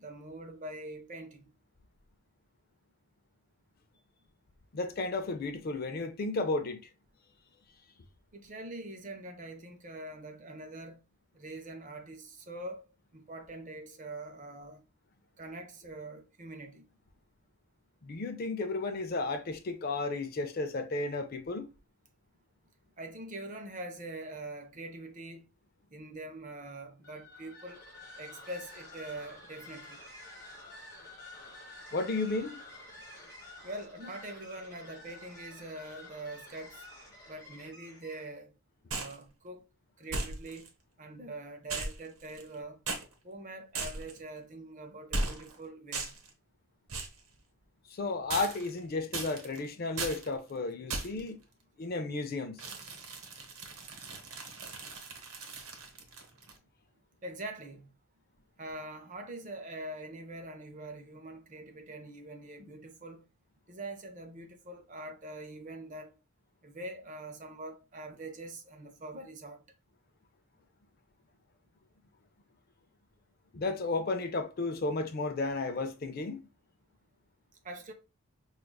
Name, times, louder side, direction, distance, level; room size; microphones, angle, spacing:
voice 1, 0.0-1.5 8.3-11.0 11.3-12.8 13.1-14.8 15.4-16.9 23.0-25.4 25.9-27.8 28.2-30.0 33.6-36.9 37.3-38.5 38.9-39.7 40.0-40.7 41.0-42.8 43.2-46.1 57.2-57.9 58.6-63.2 63.7-66.1 66.6-69.6 77.6-77.9, right 2 dB, 35° right, 0.6 m, -44 dB
voice 2, 4.7-6.8 18.0-21.7 31.9-32.6 47.9-51.4 51.8-52.6 73.5-76.4, left 3 dB, 40° left, 0.4 m, -33 dB
sound 1, 27.0-38.4, left 2 dB, 15° left, 1.6 m, -50 dB
sound 2, 38.9-39.2 40.1-40.7 41.7-42.5 42.9-43.0 43.7-44.2 45.1-45.6 45.9-46.3 46.9-47.2 48.3-48.8 49.1-49.6 50.0-50.3 50.9-51.3 52.6-56.6, right 3 dB, 75° right, 0.9 m, -37 dB
4.6 x 2.3 x 2.2 m
head